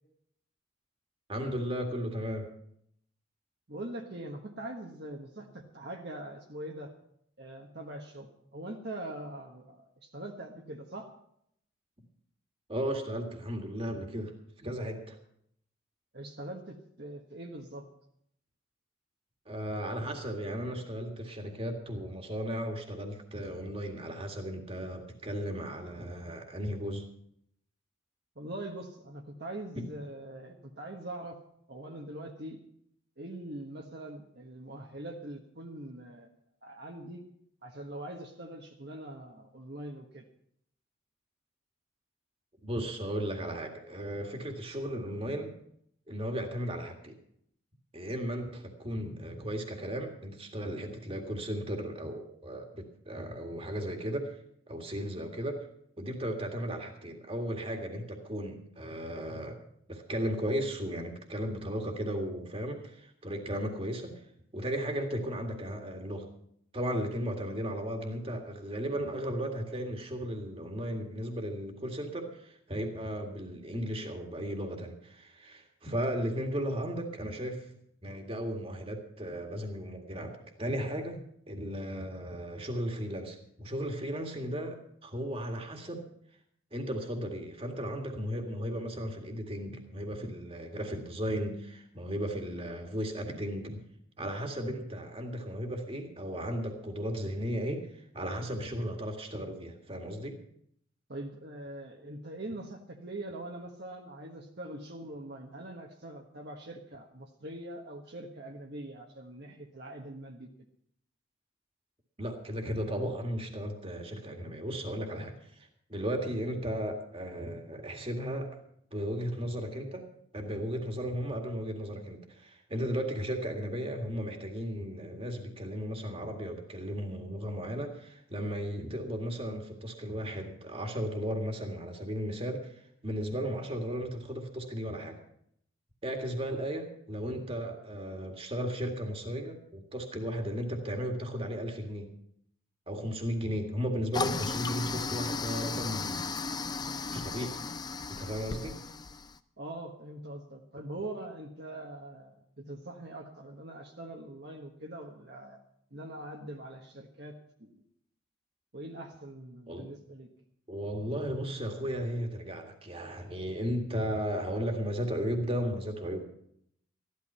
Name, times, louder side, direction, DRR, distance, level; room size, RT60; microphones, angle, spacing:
voice 1, 1.3-2.5 12.7-14.3 14.6-15.2 19.5-27.0 42.6-45.5 46.1-47.2 47.9-54.4 54.7-55.6 56.0-59.6 59.9-64.2 64.5-66.3 66.7-77.7 78.0-80.3 80.6-86.0 86.7-93.8 94.2-100.3 112.2-118.5 118.9-120.0 120.3-135.2 136.0-142.1 142.9-146.3 147.1-147.6 148.1-148.8 159.7-159.9 160.7-166.3, equal, 30° right, 4 dB, 1.9 m, -35 dB
voice 2, 3.7-6.9 7.4-8.3 8.5-11.1 16.1-17.9 28.3-31.4 31.7-32.6 33.2-36.3 36.6-37.2 37.6-40.3 101.1-110.5 133.3-133.4 149.6-155.6 155.9-157.3 157.6-157.8 158.7-160.3, right 1 dB, 55° right, 2 dB, 1.3 m, -43 dB
Toilet flush, 144.1-149.3, left 4 dB, 20° left, 0.5 m, -35 dB
14.5 x 12.0 x 5.6 m, 0.69 s
head